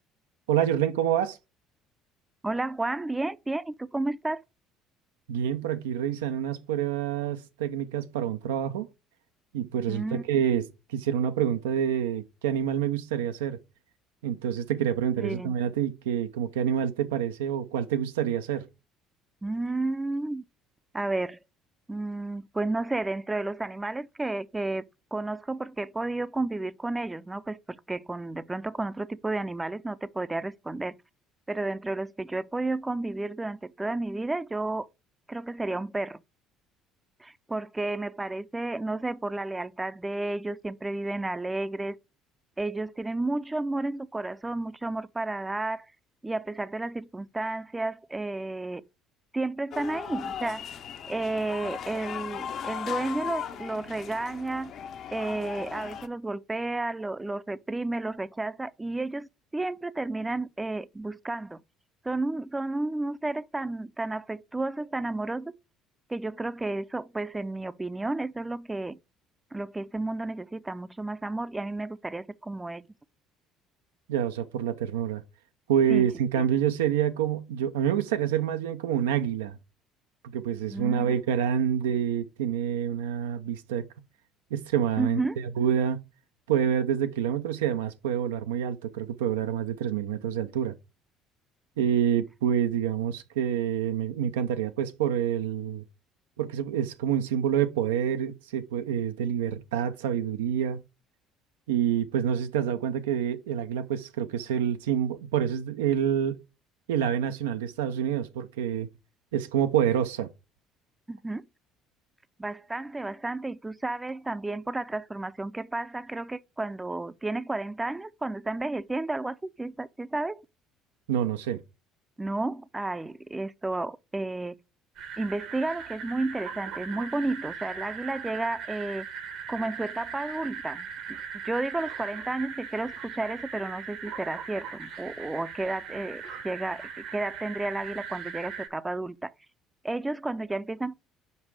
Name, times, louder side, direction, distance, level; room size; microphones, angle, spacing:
voice 1, 0.5-1.4 5.3-8.9 9.5-13.6 14.2-18.7 74.1-75.2 75.7-79.6 80.3-83.9 84.5-85.2 85.6-86.0 86.5-90.7 91.8-95.8 96.4-100.8 101.7-106.4 106.9-108.9 109.3-110.3 121.1-121.6, right 9 dB, 90° right, 0.5 m, -27 dB
voice 2, 2.4-4.4 9.9-10.2 15.2-15.6 19.4-20.4 20.9-21.4 21.9-31.0 31.5-34.9 35.3-36.2 37.2-42.0 42.6-45.9 46.2-48.8 49.3-50.7 51.1-54.7 55.1-61.6 62.0-65.5 66.1-69.0 69.5-72.9 75.9-76.1 76.4-76.5 80.7-81.1 85.0-85.4 111.1-111.5 112.4-120.4 122.2-124.6 125.2-129.1 129.5-131.2 131.4-139.3 139.8-140.9, right 2 dB, 15° right, 0.4 m, -32 dB
sound 1, 49.7-56.1, left 8 dB, 55° left, 0.7 m, -37 dB
sound 2, 125.0-138.7, right 6 dB, 70° right, 1.1 m, -39 dB
5.4 x 5.0 x 4.7 m
hypercardioid pair, 70°, 0 cm